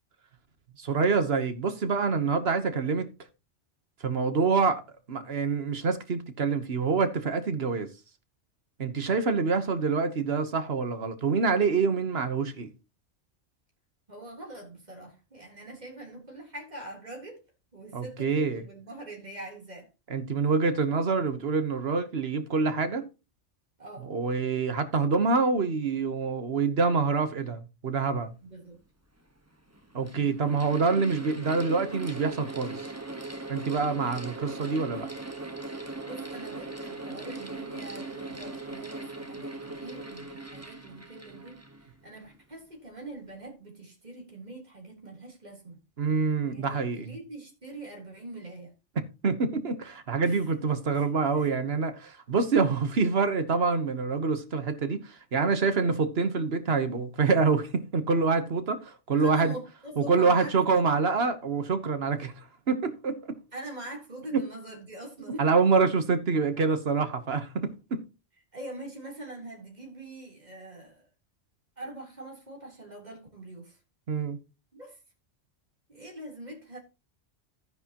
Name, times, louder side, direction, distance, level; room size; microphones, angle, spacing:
voice 1, 0.8-3.1 4.0-4.8 5.1-7.9 8.8-12.7 17.9-18.6 20.1-23.1 24.0-28.3 29.9-32.9 33.5-35.1 46.0-47.1 49.2-59.5 60.0-63.4 64.3-64.4 65.4-68.0 74.1-74.4, right 4 dB, 60° right, 1.4 m, -26 dB
voice 2, 14.1-17.4 17.7-19.9 23.8-24.1 28.4-28.8 30.1-30.4 36.0-41.6 42.0-45.8 46.5-48.7 50.2-50.5 50.9-51.1 51.3-51.5 59.1-60.5 63.5-65.5 68.5-71.0 71.8-73.8 74.7-75.0 75.9-76.8, right 2 dB, 35° right, 3.8 m, -43 dB
Mechanical fan, 28.7-28.8 29.7-42.4, right 2 dB, 15° right, 1.3 m, -39 dB
12.5 x 9.7 x 3.0 m
omnidirectional pair, 1.2 m